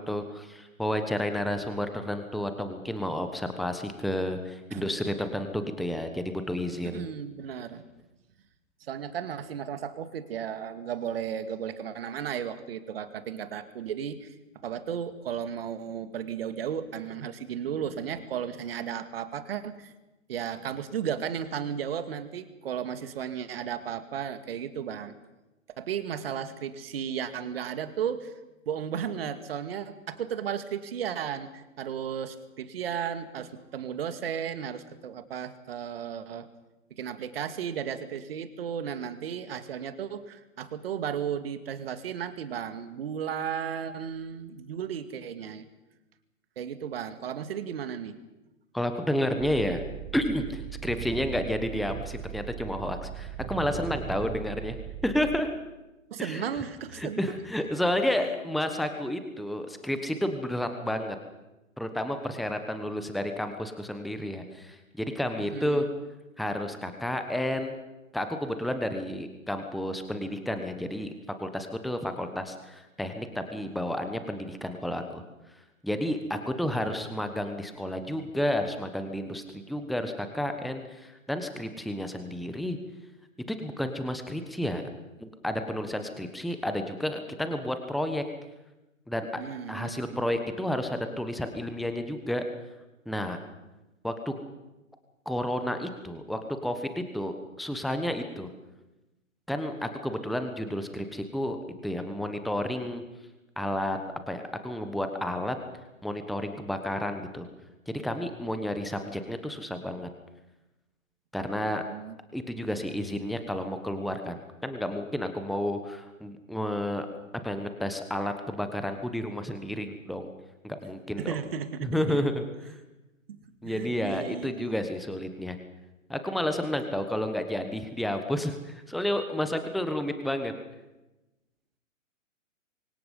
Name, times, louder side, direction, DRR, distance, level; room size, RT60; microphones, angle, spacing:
voice 1, 0.0-7.1 48.7-49.8 50.1-54.8 55.0-55.5 56.2-56.4 56.9-61.2 61.8-65.9 66.4-67.7 68.1-71.1 71.4-75.2 75.8-82.8 83.5-84.8 85.2-88.2 89.1-89.3 89.7-92.4 93.1-93.4 94.0-94.3 95.2-98.5 99.5-101.6 101.8-103.0 103.6-104.0 104.3-105.5 106.0-107.5 107.9-110.1 111.3-111.8 112.3-117.1 117.4-120.3 120.6-121.3 121.8-122.7 123.6-125.6 126.1-130.5, left 1 dB, ahead, 7 dB, 1.2 m, -31 dB
voice 2, 6.8-7.8 8.8-14.3 14.6-19.9 20.3-25.1 25.8-28.3 28.7-36.5 37.0-45.7 46.6-48.2 56.1-57.4 65.4-65.9 89.4-90.2 111.8-112.2 121.2-122.3 123.3-124.7, right 8 dB, 45° right, 10 dB, 2.3 m, -34 dB
sound 1, 49.4-55.4, right 11 dB, 20° right, 1.1 m, -39 dB
29.0 x 24.5 x 5.5 m, 1.0 s
figure-of-eight pair, 130°, 40 cm